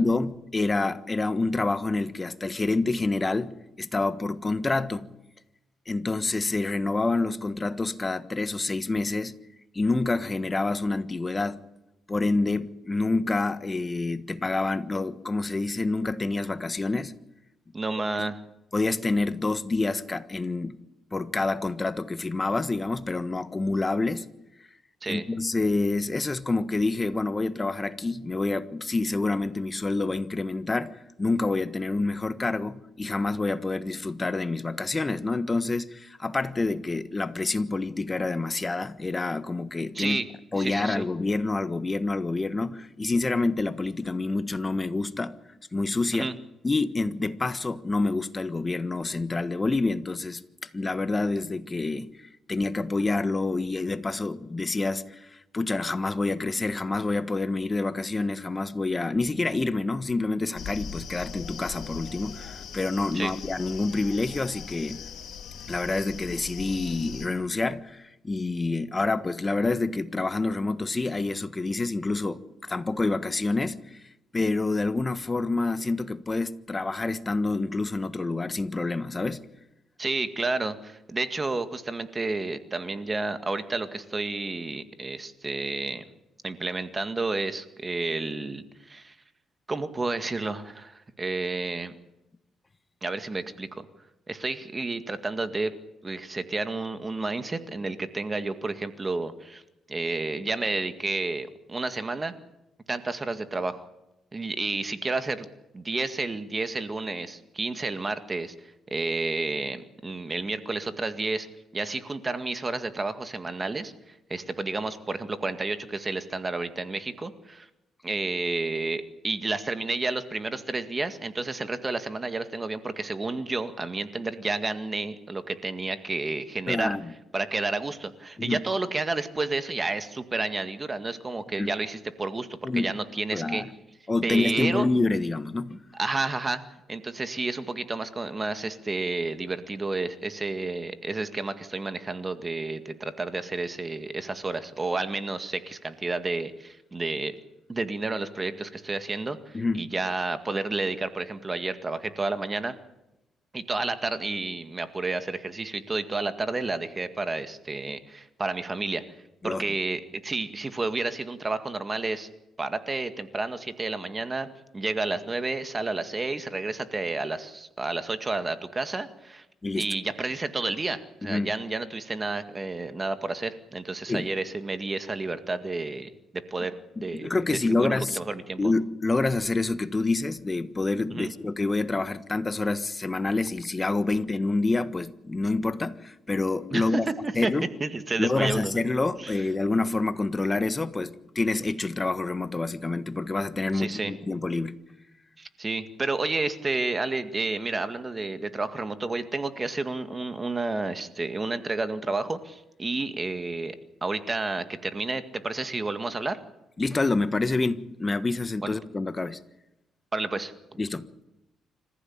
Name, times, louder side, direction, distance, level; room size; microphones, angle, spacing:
voice 1, 0.0-5.1 5.9-9.3 9.7-11.6 12.1-17.1 18.2-18.3 18.7-20.8 21.1-24.2 25.1-40.2 40.5-45.4 45.7-46.3 46.6-50.4 50.7-52.1 52.5-65.0 65.7-74.0 74.3-79.4 126.7-127.1 128.4-128.6 131.6-131.7 132.6-133.0 133.3-133.7 134.1-135.8 149.5-149.9 159.4-159.6 169.6-169.9 171.2-171.5 174.1-174.3 177.0-178.2 178.6-187.1 187.3-187.7 188.2-194.7 206.8-209.4 210.8-211.1, left 3 dB, 25° left, 1.4 m, -27 dB
voice 2, 17.7-18.4 25.0-25.2 39.9-40.3 40.6-41.1 46.1-46.3 63.1-63.3 80.0-86.0 86.4-89.1 89.7-91.9 93.0-93.8 94.3-95.7 96.0-99.6 99.9-102.3 102.9-103.8 104.3-105.5 105.7-108.5 108.9-111.5 111.7-113.9 114.3-117.7 118.0-126.9 127.3-133.6 134.2-134.9 136.0-136.6 136.9-147.4 147.7-152.8 153.5-159.0 159.4-162.3 162.6-164.5 164.7-169.4 169.8-176.1 176.5-176.7 177.0-178.6 181.1-181.3 186.7-187.5 187.8-188.8 189.2-189.5 193.7-194.1 195.4-206.4 208.6-208.8 210.1-210.5, right 3 dB, 25° right, 1.9 m, -31 dB
sound 1, 60.5-67.3, left 7 dB, 70° left, 3.6 m, -40 dB
26.5 x 15.0 x 8.8 m
cardioid pair, 90°, 0 cm